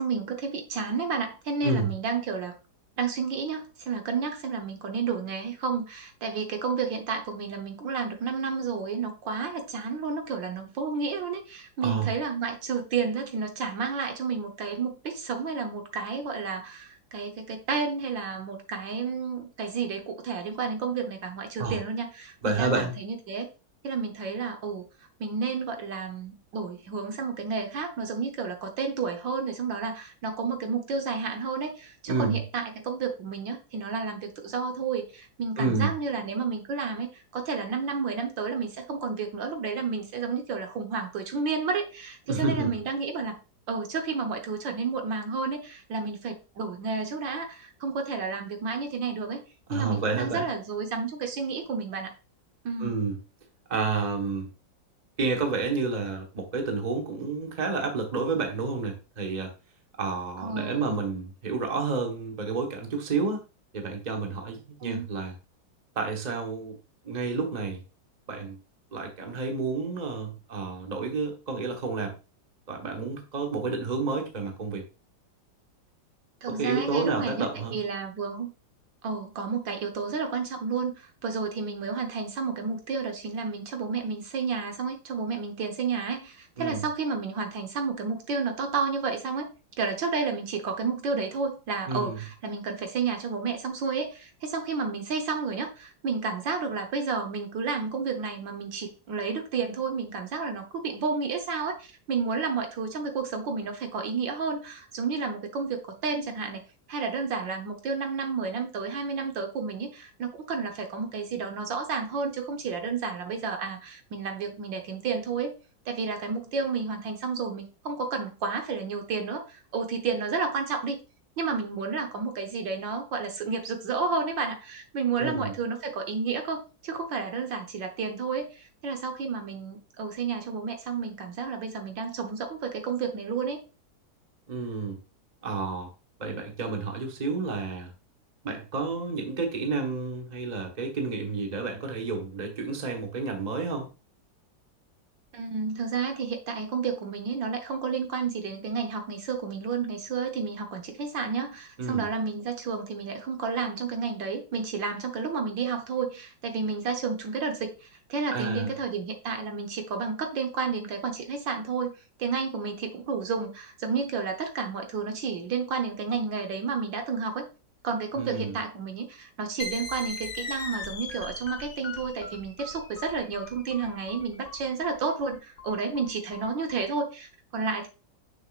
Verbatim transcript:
Mình cứ thấy bị chán ấy bạn ạ. Thế nên là Ừm. mình đang, kiểu là, đang suy nghĩ nhá, xem là cân nhắc xem là mình có nên đổi nghề hay không. Tại vì cái công việc hiện tại của mình là mình cũng làm được năm năm rồi ấy, nó quá là chán luôn, nó, kiểu là, nó vô nghĩa luôn ấy. Mình Ờ. thấy là ngoại trừ tiền ra thì nó chả mang lại cho mình một cái mục đích sống hay là một cái, gọi là, cái cái cái tên hay là một cái, ưm, cái gì đấy cụ thể liên quan đến công việc này cả, ngoại trừ Ờ, tiền luôn nha. vậy Mình hả đang cảm bạn? thấy như thế. Thế là mình thấy là, ừ, mình nên, gọi là, đổi hướng sang một cái nghề khác, nó giống như, kiểu là, có tên tuổi hơn, rồi xong đó là nó có một cái mục tiêu dài hạn hơn ấy. Chứ còn Ừm. hiện tại cái công việc của mình nhá, thì nó là làm việc tự do thôi. Mình cảm giác Ừm. như là nếu mà mình cứ làm ấy, có thể là năm năm, mười năm tới là mình sẽ không còn việc nữa, lúc đấy là mình sẽ giống như, kiểu là, khủng hoảng tuổi trung niên mất ấy. Thế cho nên là mình đang nghĩ bảo là, ờ, trước khi mà mọi thứ trở nên muộn màng hơn ấy, là mình phải đổi nghề trước đã, không có thể là làm việc mãi như thế này được ấy. Nên là À, mình cũng vậy hả đang rất bạn? là rối rắm trong cái suy nghĩ của mình bạn ạ. Ừm. Ừm, ờm, nghe có vẻ như là một cái tình huống cũng khá là áp lực đối với bạn, đúng hông nè? Thì, ờ, ờ, Ờ. để mà mình hiểu rõ hơn về cái bối cảnh chút xíu á, thì bạn cho mình hỏi nha Ừm. là tại sao ngay lúc này bạn lại cảm thấy muốn, ơ, ờ, đổi cái có nghĩa là không làm, và bạn muốn có một cái định hướng mới về mặt công việc? Có Thực cái ra yếu ấy, ngay tố lúc nào này tác nhá, động tại vì hông? là vừa hôm ờ, có một cái yếu tố rất là quan trọng luôn. Vừa rồi thì mình mới hoàn thành xong một cái mục tiêu đó chính là mình cho bố mẹ mình xây nhà xong ấy, cho bố mẹ mình tiền xây nhà ấy. Thế là Ừm. sau khi mà mình hoàn thành xong một cái mục tiêu nó to to như vậy xong ấy, kiểu là, trước đây là mình chỉ có cái mục tiêu đấy thôi, là, ờ, Ừm. là mình cần phải xây nhà cho bố mẹ xong xuôi ấy. Thế sau khi mà mình xây xong rồi nhá, mình cảm giác được là bây giờ mình cứ làm công việc này mà mình chỉ lấy được tiền thôi, mình cảm giác là nó cứ bị vô nghĩa sao ấy. Mình muốn là mọi thứ trong cái cuộc sống của mình nó phải có ý nghĩa hơn, giống như là một cái công việc có tên chẳng hạn này, hay là đơn giản là mục tiêu năm năm, mười năm tới, hai mươi năm tới của mình ấy, nó cũng cần là phải có một cái gì đó nó rõ ràng hơn, chứ không chỉ là đơn giản là bây giờ, à, mình làm việc mình để kiếm tiền thôi ấy. Tại vì là cái mục tiêu mình hoàn thành xong rồi, mình không có cần quá phải là nhiều tiền nữa. Ừ, thì tiền nó rất là quan trọng đi, nhưng mà mình muốn là có một cái gì đấy nó, gọi là, sự nghiệp rực rỡ hơn ấy bạn ạ. Mình muốn là mọi Ừm. thứ nó phải có ý nghĩa cơ, chứ không phải là đơn giản chỉ là tiền thôi ấy. Thế là sau khi mà mình, ừ, xây nhà cho bố mẹ xong, mình cảm giác là bây giờ mình đang trống rỗng với cái công việc này luôn ấy. Ừm, ờ, vậy bạn cho mình hỏi chút xíu là bạn có những cái kỹ năng hay là cái kinh nghiệm gì để bạn có thể dùng để chuyển sang một cái ngành mới hông? Ừm, thực ra ấy thì hiện tại công việc của mình ấy, nó lại không có liên quan gì đến cái ngành học ngày xưa của mình luôn. Ngày xưa ấy thì mình học quản trị khách sạn nhá, xong đó Ừm. là mình ra trường thì mình lại không có làm trong cái ngành đấy, mình chỉ làm trong cái lúc mà mình đi học thôi. Tại vì mình ra trường trúng cái đợt dịch, thế là tính đến cái À. thời điểm hiện tại là mình chỉ có bằng cấp liên quan đến cái quản trị khách sạn thôi. Tiếng Anh của mình thì cũng đủ dùng, giống như kiểu là, tất cả mọi thứ nó chỉ liên quan đến cái ngành nghề đấy mà mình đã từng học ấy. Còn cái công việc hiện Ừm. tại của mình ấy, nó chỉ liên quan đến cái kỹ năng mà giống như kiểu ở trong marketing thôi, tại vì mình tiếp xúc với rất là nhiều thông tin hàng ngày ấy, mình bắt trend rất là tốt luôn. Ừ, đấy, mình chỉ thấy nó như thế thôi, còn lại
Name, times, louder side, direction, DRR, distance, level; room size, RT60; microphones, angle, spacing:
voice 1, 0.0-2.5 3.0-23.5 23.8-24.9 25.2-43.4 43.7-49.4 49.7-52.1 52.7-53.0 60.4-61.0 64.8-65.1 76.4-78.5 79.0-89.5 89.8-106.6 106.9-115.5 115.9-121.0 121.4-133.6 145.3-161.9 162.2-167.5 167.8-177.9, right 5 dB, 75° right, 5 dB, 1.8 m, -31 dB
voice 2, 22.4-22.9 32.1-32.4 35.6-35.9 42.3-42.7 49.7-50.5 52.8-53.2 53.7-54.5 55.2-59.5 60.0-63.4 63.7-65.3 65.9-66.7 67.0-67.8 68.3-68.6 68.9-72.1 72.7-74.8 76.5-77.8 86.6-86.8 91.9-92.2 125.2-125.5 134.5-135.0 135.4-135.9 136.2-137.9 138.4-143.9 151.8-152.0 158.3-158.7 168.2-168.6, right 4 dB, 25° right, 3 dB, 1.1 m, -30 dB
sound 1, 169.6-176.8, left 4 dB, 40° left, 1.5 m, -39 dB
6.5 x 6.3 x 2.5 m, 0.32 s
omnidirectional pair, 2.1 m